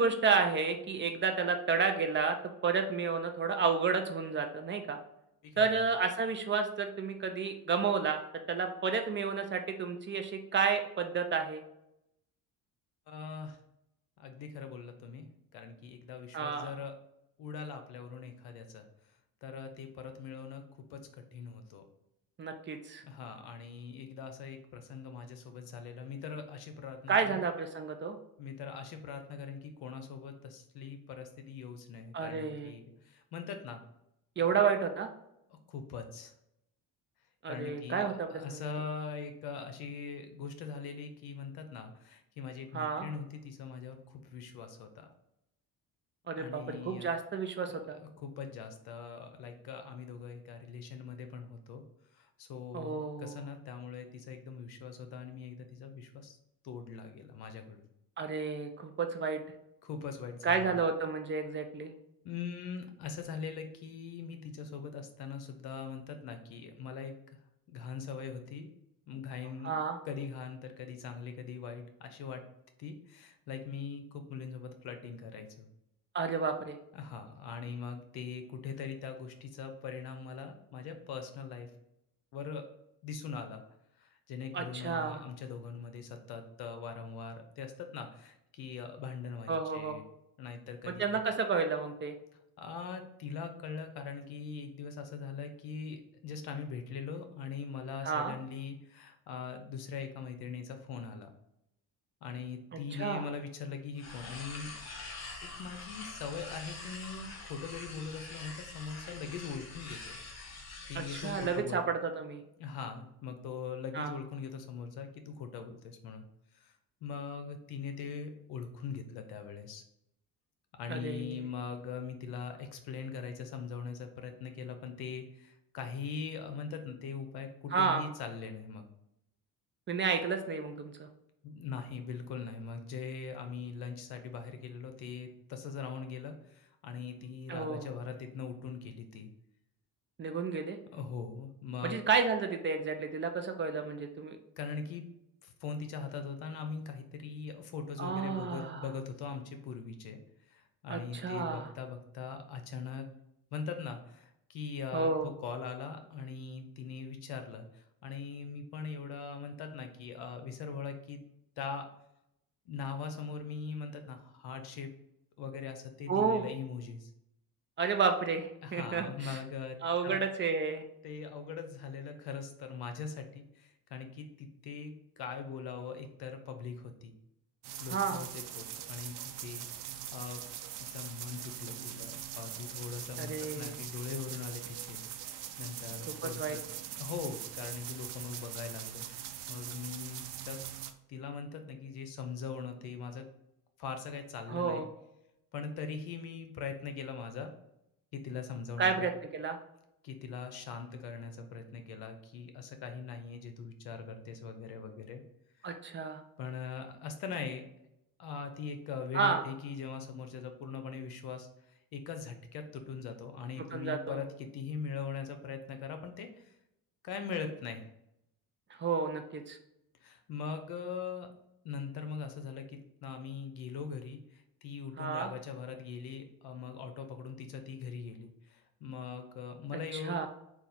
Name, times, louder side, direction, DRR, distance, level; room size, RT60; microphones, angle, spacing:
voice 1, 0.0-2.4 2.6-5.0 5.6-8.2 8.5-11.6 16.3-16.7 22.4-23.0 27.1-28.2 32.1-32.7 34.4-35.1 37.4-38.6 42.7-43.1 46.3-48.0 52.7-53.4 58.2-59.4 60.4-61.9 69.6-70.0 76.1-76.8 84.5-85.2 89.5-90.0 90.9-92.1 98.0-98.3 102.9-103.3 110.9-112.4 113.9-114.2 120.9-121.5 127.7-128.0 129.9-131.1 137.5-137.9 140.2-140.8 141.8-144.4 148.0-148.8 150.9-151.7 154.9-155.3 166.1-166.5 167.8-169.4 169.8-170.8 177.9-178.3 183.2-183.8 186.1-186.6 194.5-194.9 198.8-199.6 205.6-206.2 209.1-209.4 213.7-214.2 218.8-219.6 225.0-225.3 229.9-230.3, right 5 dB, 30° right, 6 dB, 0.5 m, -31 dB
voice 2, 5.4-5.8 13.1-13.6 14.2-16.9 17.4-18.9 19.4-20.6 20.9-21.8 23.0-27.4 28.4-33.8 34.4-34.7 35.5-36.3 37.5-45.1 46.4-47.1 48.0-51.8 52.1-56.4 56.6-57.8 59.8-60.8 62.2-67.1 67.7-68.7 69.1-69.7 70.0-72.4 72.8-75.7 76.9-81.7 82.3-82.6 83.0-83.6 84.0-90.0 90.4-91.0 92.6-101.3 102.2-104.7 105.4-110.2 110.5-111.8 112.6-116.2 116.5-116.7 117.0-119.8 120.8-128.9 131.4-139.3 140.9-142.1 144.6-145.0 145.4-150.2 150.5-153.1 153.5-161.2 161.6-161.9 162.7-164.9 165.4-167.1 168.6-169.8 170.0-170.2 171.0-177.1 177.8-179.1 179.4-179.7 180.1-180.4 180.8-186.6 187.0-190.6 191.1-193.3 193.8-194.9 195.5-197.5 198.1-199.1 200.0-205.2 205.6-205.7 206.4-207.6 208.2-216.5 217.0-217.9 220.0-221.3 221.6-230.2, left 6 dB, 80° left, 7 dB, 0.7 m, -41 dB
sound 1, 104.0-111.6, left 3 dB, 45° left, 1.0 m, -45 dB
sound 2, 177.6-190.9, right 11 dB, 85° right, 0.5 m, -42 dB
4.1 x 2.4 x 4.1 m, 0.80 s
cardioid pair, 110°, 38 cm